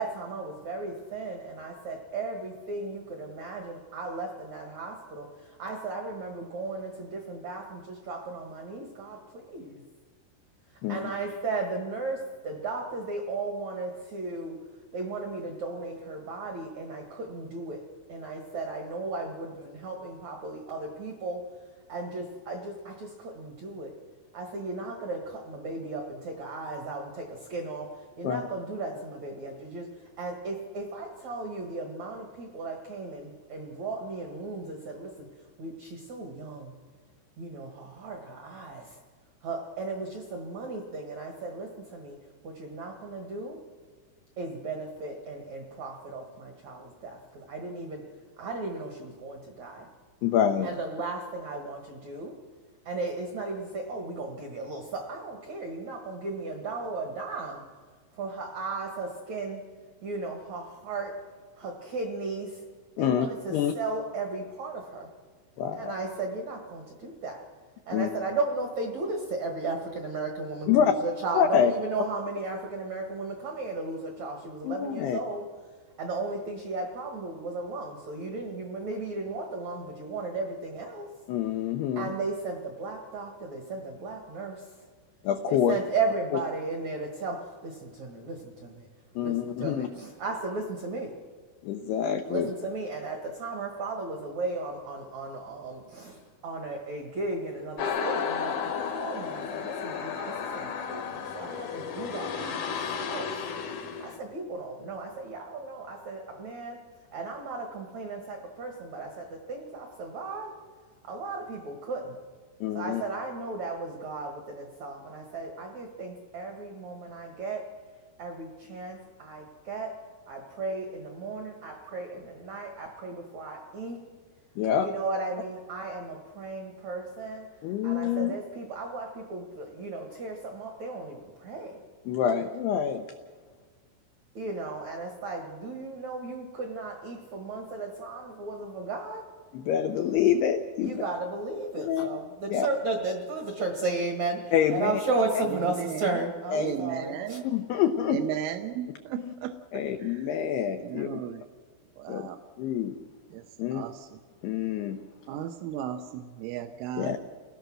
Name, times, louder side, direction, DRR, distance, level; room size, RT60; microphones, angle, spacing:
voice 1, 0.0-9.8 10.9-14.6 14.9-21.5 21.9-24.0 24.3-35.3 35.6-36.7 37.4-39.0 39.4-42.2 42.4-43.6 44.4-48.1 48.4-49.9 50.6-52.4 52.9-57.7 58.2-59.7 60.0-61.3 61.6-62.6 63.0-65.1 65.8-67.5 67.9-75.5 76.0-81.1 82.0-84.7 85.5-88.9 89.2-91.2 92.3-102.7 103.0-103.5 104.0-106.8 107.1-110.6 111.0-112.2 112.7-117.7 118.2-124.0 124.7-127.5 127.8-131.8 134.3-139.3 140.8-147.4, right 3 dB, 60° right, 3 dB, 1.9 m, -35 dB
voice 2, 50.2-50.7 63.0-63.7 65.6-65.9 67.9-68.1 70.7-70.9 71.3-71.7 74.6-75.2 81.3-82.1 85.2-85.8 86.3-86.4 89.2-89.9 91.6-92.5 112.6-113.0 124.6-124.9 127.6-128.4 132.1-133.1 139.5-141.0 141.8-142.1 142.5-142.7 144.5-144.9 146.5-146.7 147.4-148.4 149.2-149.3 149.7-151.2 152.1-152.3 152.6-153.0 153.6-153.9 154.4-155.0 157.0-157.2, left 9 dB, 85° left, 7 dB, 2.3 m, -26 dB
sound 1, 97.8-104.2, left 6 dB, 65° left, 2.0 m, -33 dB
voice 3, 146.6-147.4 148.1-149.5 150.8-151.4 152.0-152.4 153.3-153.4 153.7-153.9 155.3-157.2, right 10 dB, 80° right, 7 dB, 3.3 m, -34 dB
29.5 x 18.5 x 6.3 m, 1.6 s
omnidirectional pair, 5.8 m